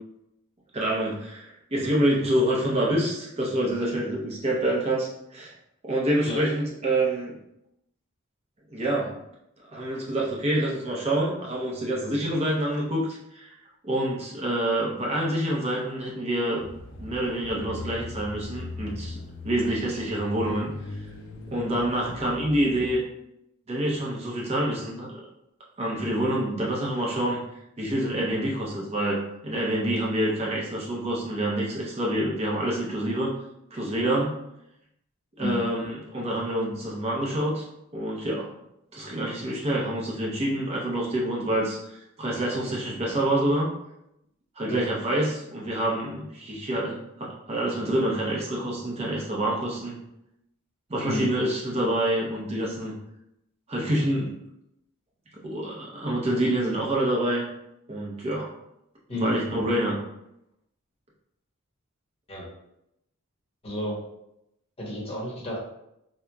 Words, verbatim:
Keine Ahnung, jetzt nicht unbedingt so halt von da bist, dass du halt sehr, sehr schnell ge gescampt werden kannst. Und Ja. dementsprechend, ähm, ja, haben wir uns gedacht: „Okay, lass uns mal schauen.“ Haben uns die ganzen sicheren Seiten angeguckt und, äh, bei allen sicheren Seiten hätten wir mehr oder weniger genau das Gleiche zahlen müssen mit wesentlich hässlicheren Wohnungen. Und danach kam ihm die Idee, wenn wir jetzt schon so viel zahlen müssen, ähm, für die Wohnung, dann lass einfach mal schauen, wie viel so 'n Airbnb kostet, weil in Airbnb haben wir keine extra Stromkosten, wir haben nix extra, wir wir haben alles inklusive plus W L A N. Mhm. Ähm, und dann haben wir uns das mal angeschaut und ja, das ging eigentlich ziemlich schnell. Haben uns dafür entschieden, einfach nur aus dem Grund, weil's preis-leistungstechnisch besser war sogar. Halt Ja. gleicher Preis und wir haben hi hier halt halt alles mit drin und keine Extrakosten, keine extra Warmkosten. Mhm. Waschmaschine ist mit dabei und die ganzen halt Küchen u ähm, Utensilien sind auch alle dabei und ja, war Mhm. eigentlich No-Brainer. Ja. Also, hätte ich jetzt auch nicht gedacht.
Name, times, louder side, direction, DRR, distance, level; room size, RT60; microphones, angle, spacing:
voice 1, 0.7-5.5 5.8-7.3 8.7-9.2 9.7-13.5 13.8-16.7 17.0-19.2 19.4-20.7 21.5-23.0 23.7-25.2 25.8-27.4 27.8-33.3 33.7-34.3 35.4-37.6 37.9-38.5 38.9-43.7 44.6-50.0 50.9-52.9 53.7-54.3 55.4-57.4 57.9-58.5 59.1-60.0, right 1 dB, 30° right, -4 dB, 0.5 m, -27 dB
sound 1, 16.6-23.0, left 2 dB, 55° left, 0.4 m, -39 dB
voice 2, 51.0-51.4 59.1-59.4 59.7-59.8 62.3-62.5 63.6-64.0 64.8-65.6, left 1 dB, 25° left, -4 dB, 0.8 m, -31 dB
3.7 x 2.8 x 2.2 m, 0.83 s
head